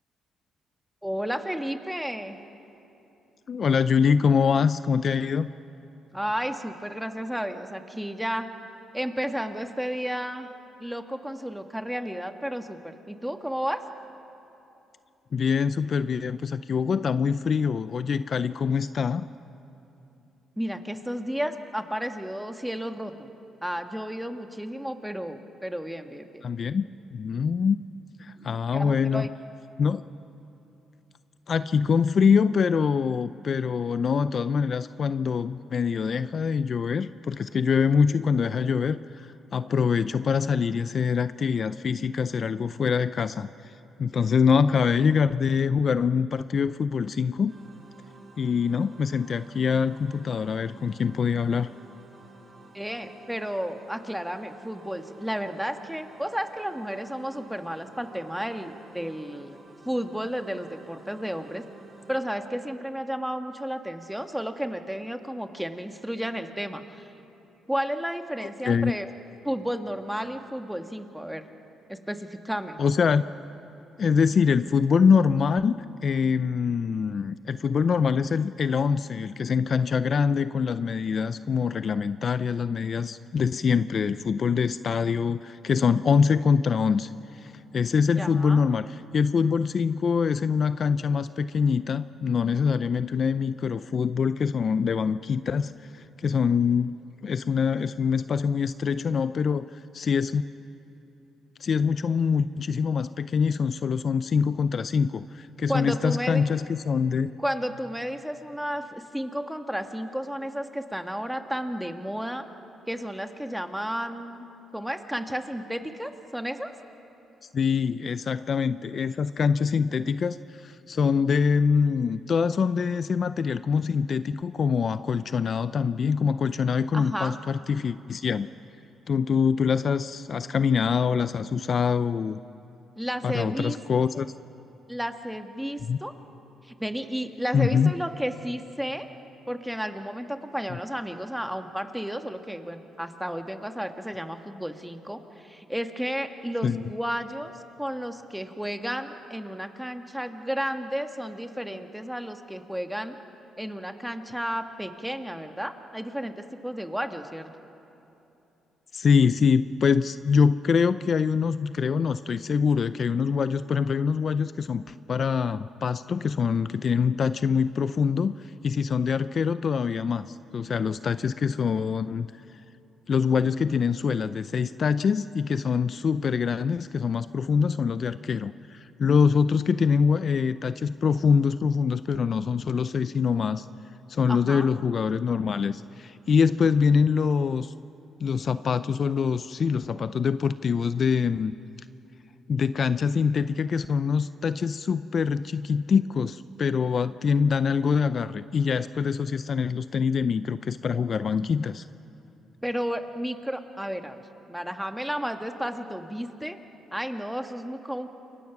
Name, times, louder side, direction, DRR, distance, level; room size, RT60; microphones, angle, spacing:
voice 1, 1.0-2.4 6.1-8.5 8.9-10.5 10.8-13.8 20.6-23.3 23.6-26.4 28.4-29.3 52.7-59.6 59.8-61.6 62.1-67.1 67.7-69.1 69.4-71.4 71.9-72.8 88.1-88.6 105.7-106.4 107.4-112.4 112.9-114.4 114.7-116.7 126.9-127.4 133.0-133.8 134.9-136.1 136.6-139.1 139.5-147.5 147.8-153.2 153.6-157.5 184.3-184.7 202.6-204.2 204.5-206.6 206.9-208.1, equal, 5° right, 6 dB, 1.5 m, -32 dB
voice 2, 3.5-5.5 15.3-19.3 26.4-26.8 27.1-27.8 28.2-29.3 29.8-30.0 31.5-43.7 44.0-47.5 48.4-51.7 68.4-69.0 72.8-73.2 74.0-96.9 97.2-100.4 101.6-107.3 117.5-128.5 129.1-132.4 133.2-134.3 135.9-136.0 137.5-137.9 140.7-140.8 146.6-146.8 158.9-172.3 173.1-183.7 184.1-187.7 188.2-191.5 192.5-201.8, left 6 dB, 50° left, 13 dB, 0.5 m, -24 dB
sound 1, 47.5-62.2, right 3 dB, 45° right, 6.0 m, -51 dB
28.5 x 23.0 x 6.0 m, 2.9 s
cardioid pair, 90°, 0 cm